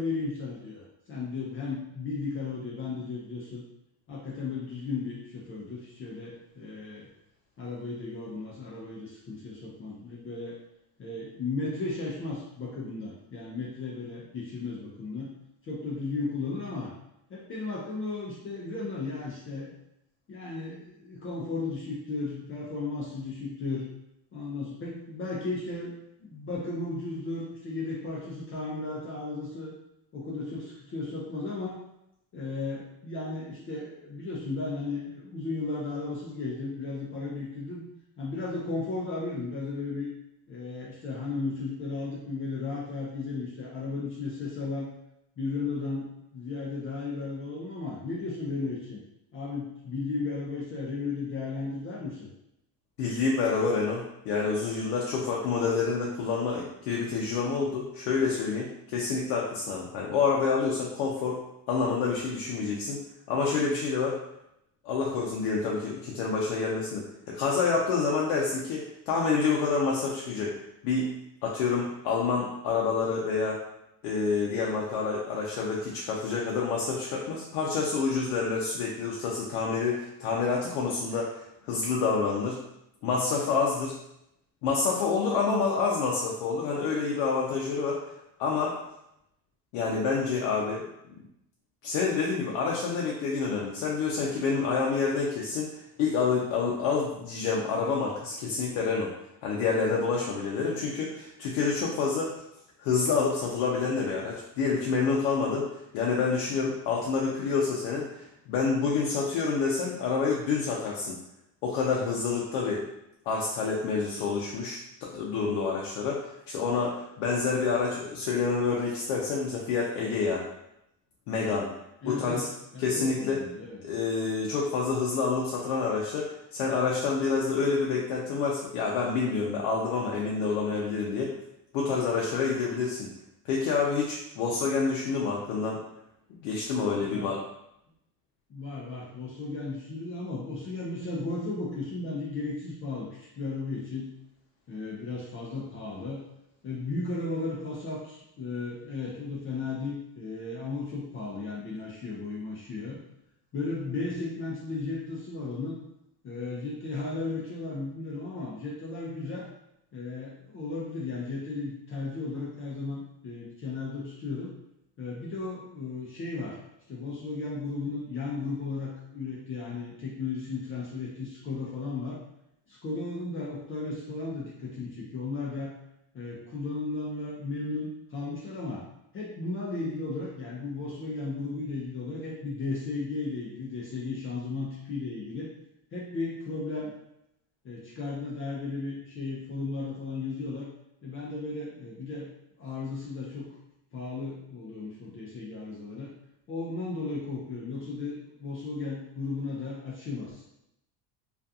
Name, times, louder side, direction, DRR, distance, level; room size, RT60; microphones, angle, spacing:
voice 1, 0.0-3.6 4.1-7.1 7.6-10.6 11.0-15.3 15.6-16.9 17.3-19.7 20.3-23.9 24.3-25.9 26.2-29.7 30.1-31.8 32.3-37.8 38.2-40.1 40.5-44.9 45.4-49.0 49.3-52.3 122.0-122.5 122.7-123.8 137.0-137.3 138.5-144.1 144.7-146.2 146.6-153.0 153.5-155.8 156.2-159.5 159.9-164.5 165.0-166.6 166.9-172.2 172.7-175.7 176.1-178.8 179.1-185.5 185.9-186.9 187.6-190.7 191.0-192.3 192.6-193.5 193.9-196.1 196.5-200.4, left 3 dB, 30° left, -5 dB, 0.4 m, -35 dB
voice 2, 53.0-61.4 61.7-63.0 63.3-64.2 64.8-70.6 70.8-71.1 71.4-73.6 74.0-82.6 83.0-84.0 84.6-88.0 88.4-88.8 89.7-90.9 91.8-99.1 99.4-102.4 102.8-111.1 111.6-112.8 113.3-120.4 121.3-121.7 122.1-122.5 122.8-123.4 123.8-131.3 131.7-133.1 133.4-135.8 136.4-137.4, left 5 dB, 90° left, -3 dB, 0.6 m, -28 dB
2.4 x 2.3 x 2.6 m, 0.82 s
cardioid pair, 125°, 42 cm